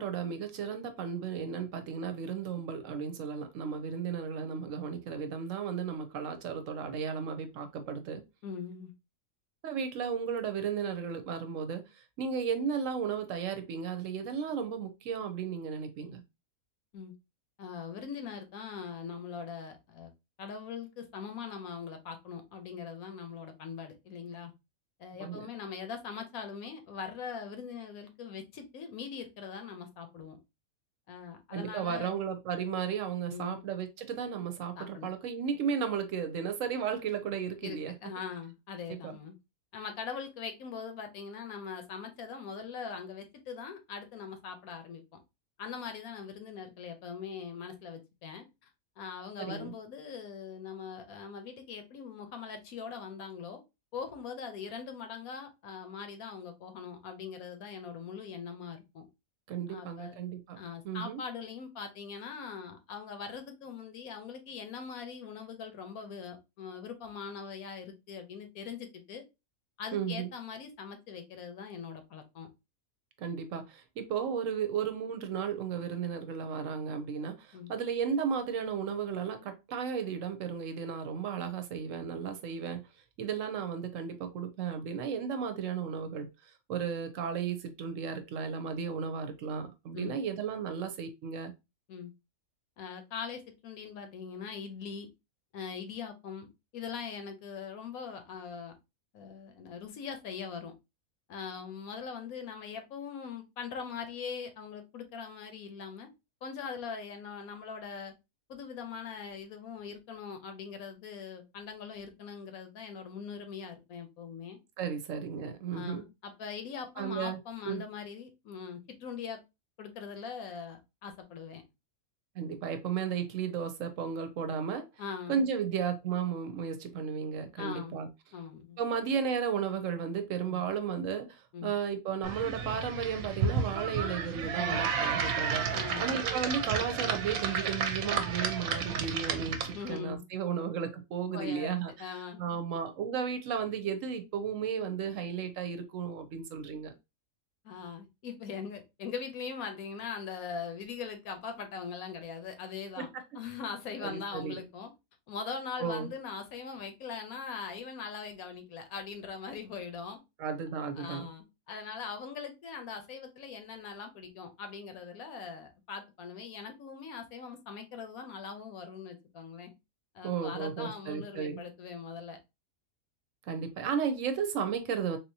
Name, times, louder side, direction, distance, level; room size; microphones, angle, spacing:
voice 1, 0.0-8.2 9.6-11.9 12.2-16.2 25.2-25.5 31.5-37.9 38.9-39.2 49.4-49.7 59.5-61.2 69.9-70.3 73.2-82.8 83.2-86.3 86.7-91.5 114.8-116.0 117.0-117.4 117.7-117.8 122.4-124.8 125.3-128.1 128.8-135.7 136.0-142.1 142.4-146.9 153.0-153.1 154.0-154.6 155.8-156.1 160.4-161.3 170.2-171.6 173.5-175.2, right 7 dB, 70° right, 0.9 m, -34 dB
voice 2, 8.4-8.9 16.9-17.1 17.6-20.1 20.4-24.5 25.0-30.4 31.1-32.2 33.3-33.6 34.8-35.1 37.6-39.3 39.7-45.2 45.6-48.5 49.0-53.6 53.9-59.1 59.7-60.2 60.6-69.2 69.8-72.5 77.5-77.7 89.9-90.2 91.9-92.1 92.8-95.1 95.5-96.5 96.7-98.7 99.1-100.7 101.3-106.1 106.4-108.1 108.5-114.6 115.7-119.4 119.8-121.6 125.0-125.5 127.6-128.0 128.3-128.8 130.5-130.7 131.5-131.7 134.5-134.8 135.7-136.2 139.7-140.2 141.3-141.7 142.0-142.6 147.6-153.1 153.3-154.9 155.3-160.2 160.9-169.7 170.1-172.4, left 6 dB, 85° left, 1.2 m, -41 dB
sound 1, 132.2-140.0, right 6 dB, 90° right, 1.1 m, -32 dB
3.7 x 2.8 x 2.7 m
omnidirectional pair, 1.5 m